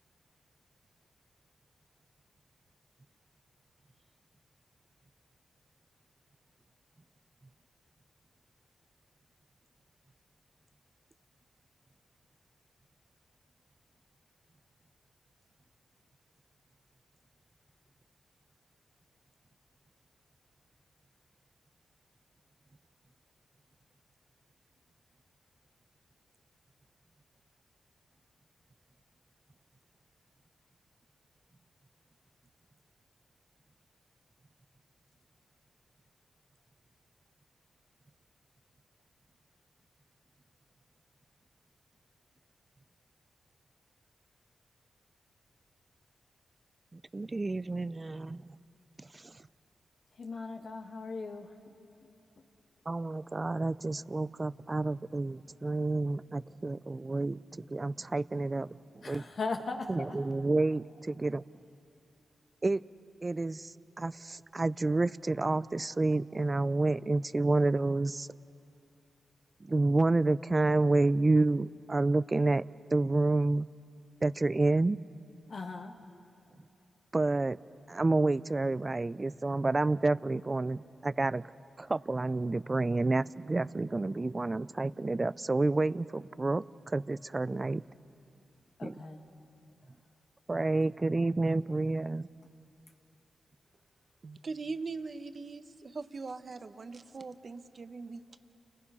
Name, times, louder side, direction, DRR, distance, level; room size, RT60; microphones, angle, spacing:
voice 1, 46.9-48.6 49.0-49.4 52.9-59.2 59.9-61.4 62.6-62.8 63.2-68.3 69.6-73.7 74.2-75.0 77.1-77.6 77.9-81.5 81.8-87.8 88.8-88.9 90.5-92.3, right 2 dB, 35° right, 18 dB, 0.5 m, -29 dB
voice 2, 50.1-51.7 52.0-52.1 52.4-52.5 59.0-60.2 75.5-76.0 88.8-89.3 92.4-92.5, left 3 dB, 65° left, 3 dB, 2.0 m, -39 dB
voice 3, 94.2-98.4, right 4 dB, 55° right, 10 dB, 1.0 m, -41 dB
29.5 x 19.5 x 5.6 m, 2.8 s
cardioid pair, 50°, 0 cm